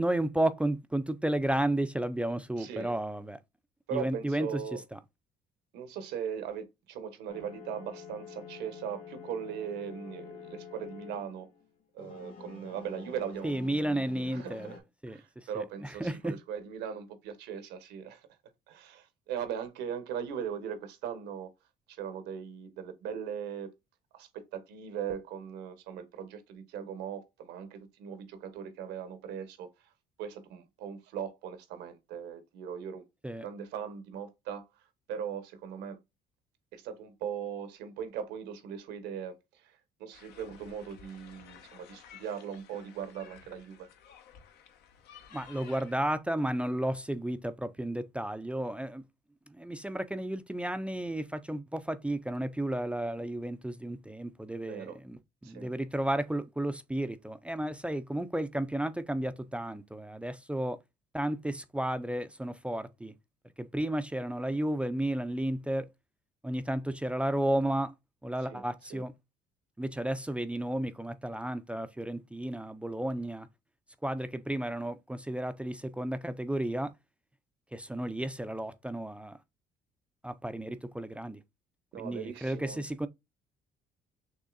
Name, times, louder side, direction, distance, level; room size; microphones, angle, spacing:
voice 1, 0.0-3.4 3.9-5.0 13.4-14.7 15.0-16.3 33.2-33.5 45.3-49.0 49.5-60.8 61.1-63.1 63.6-65.9 66.4-67.9 68.2-69.1 69.8-73.5 74.0-76.9 77.7-79.4 80.2-81.4 82.0-83.1, right 1 dB, 5° right, 0.4 m, -33 dB
voice 2, 2.6-2.9 3.9-4.8 5.7-11.5 11.9-13.5 14.1-14.6 15.1-18.3 18.7-21.5 21.9-23.7 24.1-29.7 30.2-33.0 33.4-34.7 35.1-36.0 36.7-43.9 54.7-55.0 55.4-55.7 68.5-68.6 68.9-69.0 81.9-82.8, right 8 dB, 90° right, 1.1 m, -39 dB
Annoying drones, 7.3-11.7 12.0-14.8, left 6 dB, 55° left, 1.9 m, -47 dB
sound 1, 40.1-45.9, left 8 dB, 80° left, 0.8 m, -54 dB
6.3 x 3.0 x 2.4 m
cardioid pair, 110°, 17 cm